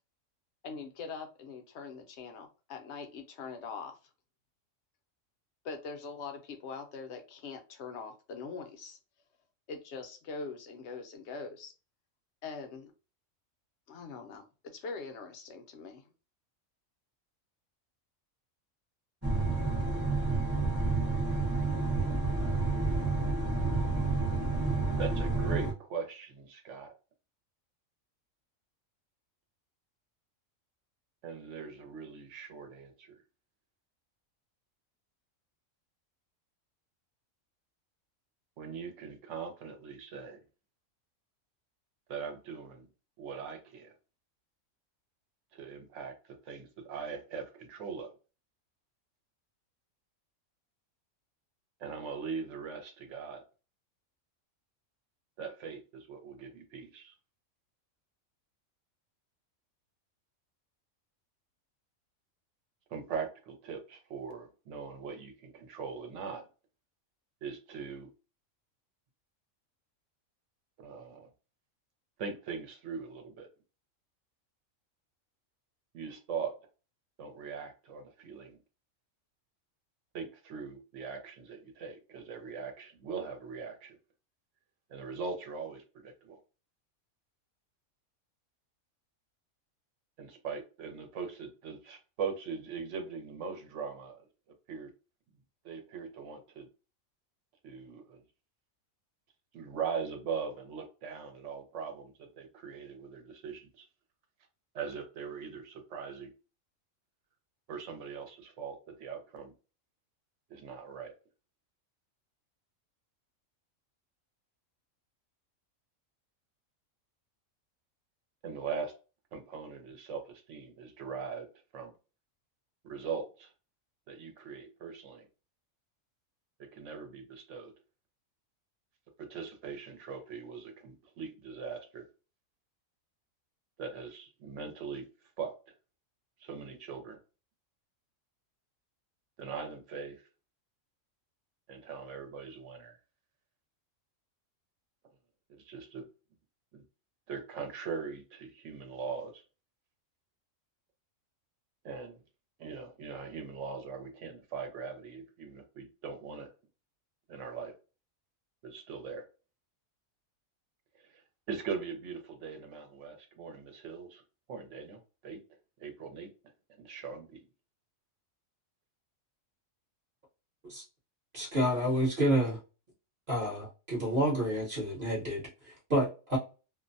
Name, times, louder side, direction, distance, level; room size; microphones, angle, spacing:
voice 1, 0.6-4.0 5.6-9.0 9.7-11.7 12.4-12.9 13.9-14.4 14.7-16.1, left 4 dB, 65° left, 0.8 m, -42 dB
sound 1, 19.2-25.7, right 3 dB, 15° right, 0.8 m, -29 dB
voice 2, 25.0-26.9 31.2-33.2 38.6-40.4 42.1-42.9 43.2-43.9 45.5-48.1 51.8-53.4 55.4-57.1 62.9-66.4 67.4-68.1 70.8-71.3 72.2-73.5 75.9-76.6 77.2-78.6 80.1-84.0 84.9-86.4 90.2-94.2 94.7-94.9 95.6-96.7 97.6-98.2 99.5-103.8 104.7-106.3 107.7-109.5 110.5-111.1 118.4-118.9 119.3-121.5 121.7-121.9 122.8-123.5 124.1-125.2 126.7-127.7 129.2-132.1 133.8-135.1 135.4-135.7 136.4-137.2 139.4-140.3 141.7-143.0 145.5-146.0 146.7-146.8 147.3-149.4 151.8-152.2 152.6-156.5 157.3-157.7 158.6-159.2 160.9-161.2 161.5-164.2 164.5-165.4 165.8-166.3 166.8-167.4, right 6 dB, 70° right, 1.0 m, -41 dB
voice 3, 171.3-172.6 173.3-176.4, right 1 dB, 45° right, 1.0 m, -29 dB
2.5 x 2.1 x 2.5 m
omnidirectional pair, 1.4 m